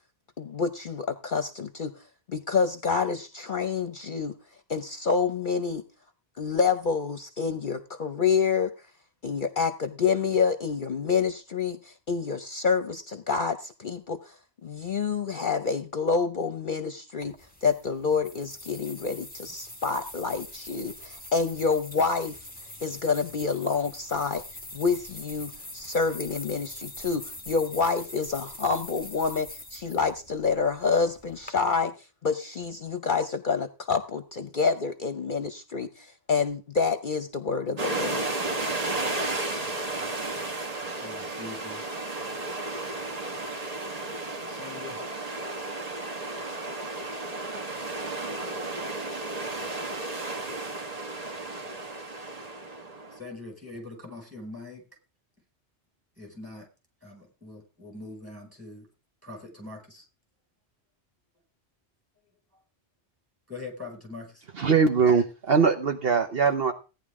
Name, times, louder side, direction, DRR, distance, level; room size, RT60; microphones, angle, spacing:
voice 1, 0.4-4.4 4.7-5.8 6.4-8.7 9.2-17.3 17.6-22.4 22.8-24.4 24.7-38.4, left 5 dB, 50° left, 8 dB, 0.9 m, -28 dB
sound 1, 17.2-31.5, left 1 dB, 10° left, 1.7 m, -44 dB
sound 2, 37.8-53.2, right 2 dB, 35° right, 1.3 m, -33 dB
voice 2, 41.0-41.8 44.5-45.0 53.1-54.9 56.2-56.7 57.0-58.9 59.2-60.1 62.5-62.6 63.5-64.5, left 3 dB, 10° right, 2 dB, 5.3 m, -42 dB
voice 3, 64.6-66.7, right 5 dB, 60° right, 5 dB, 1.2 m, -22 dB
16.5 x 10.0 x 3.7 m, 0.32 s
omnidirectional pair, 1.1 m